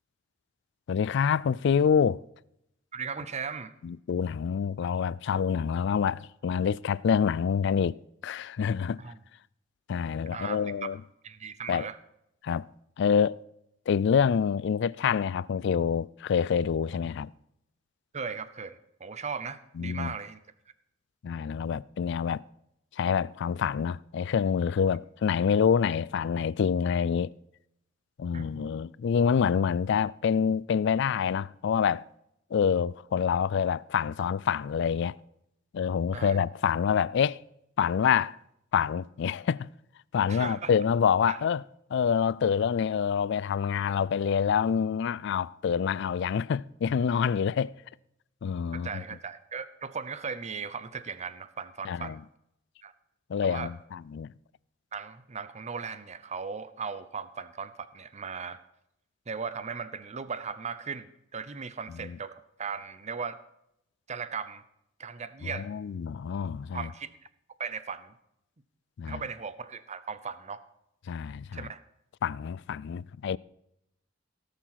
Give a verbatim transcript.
สวัสดีครับคุณฟิลสวัสดีครับคุณแชมป์ดูหนังเราแบบชอบดูหนังเราต้องมามาดิสคัสเรื่องหนังกันอีก อ่า ใช่แล้วก็เออได้ครับยินดีเสมแบบอครับเออติดเรื่อง Inception เนี่ยครับคุณฟิลเคยเคยดูใช่ไหมครับเคยครับเคยโหชอบนะอืดีมากเลยมใช่แล้วก็แบบเป็นแนวแบบใช้แบบความฝันเนาะไอ้เครื่องมือคือแบบไหนไม่รู้ไหนฝันไหนจริงอะไรอย่างนี้อืมจริงๆมันเหมือนเหมือนจะเป็นเป็นไปได้เนาะเพราะว่าแบบเออคนเราก็เคยแบบฝันซ้อนฝันอะไรเงี้ยเออผมก็เคยแบบอ่าฝันว่าแบบเอ๊ะฝันว่าฝันเงี้ยฝันว่าตื่นมาบอกว่าเออเออเราตื่นแล้วเนี่ยเออเราไปทำงานเราไปเรียนแล้วเอาตื่นมาเอายังยังนอนอยู่เลยอืมเข้าใจเข้าใจก็ทุกคนก็เคยมีความรู้สึกอย่างนั้นเนอะฝันซ้อนใช่ฝันก็เลยเอาแต่ว่ามาสร้างเป็นหนังหนังหนังของโนแลนเนี่ยเขาเอาความฝันซ้อนฝันเนี่ยมาเรียกว่าทำให้มันเป็นรูปธรรมมากขึ้นโดยที่มีคอนอืเซ็ปต์เกี่ยวกับมการเรียกว่าจารกรรมการยัดอ๋อเยียดอ๋อใช่ความคิดเข้าไปในฝันเข้าไปในใช่หัวคนอื่นผ่านความฝันเนาะใช่ใช่ใช่ไหม ฝังฝังไอ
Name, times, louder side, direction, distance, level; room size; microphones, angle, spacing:
voice 1, 0.9-2.2 3.8-8.0 8.2-9.0 9.9-11.0 11.7-11.9 12.4-12.7 13.0-13.4 13.9-17.3 19.8-20.1 21.2-22.4 23.0-27.3 28.2-32.0 32.5-35.2 35.7-37.4 37.8-38.4 38.7-39.7 40.1-41.6 41.9-47.7 48.4-49.0 51.9-52.2 53.3-54.3 62.0-62.2 65.4-66.9 69.0-69.2 71.1-71.7 72.2-73.4, left 7 dB, 60° left, 0.3 m, -27 dB
voice 2, 2.9-3.7 9.0-9.2 10.3-10.9 11.2-12.0 18.1-20.4 28.3-28.9 36.1-36.4 40.3-40.7 41.3-41.4 48.7-52.2 52.8-52.9 53.4-53.7 54.9-58.6 59.3-63.4 64.1-64.6 65.0-65.7 66.7-67.1 67.6-68.1 69.0-70.6 71.5-71.8, right 5 dB, 35° right, 0.7 m, -37 dB
17.5 x 6.9 x 5.8 m
head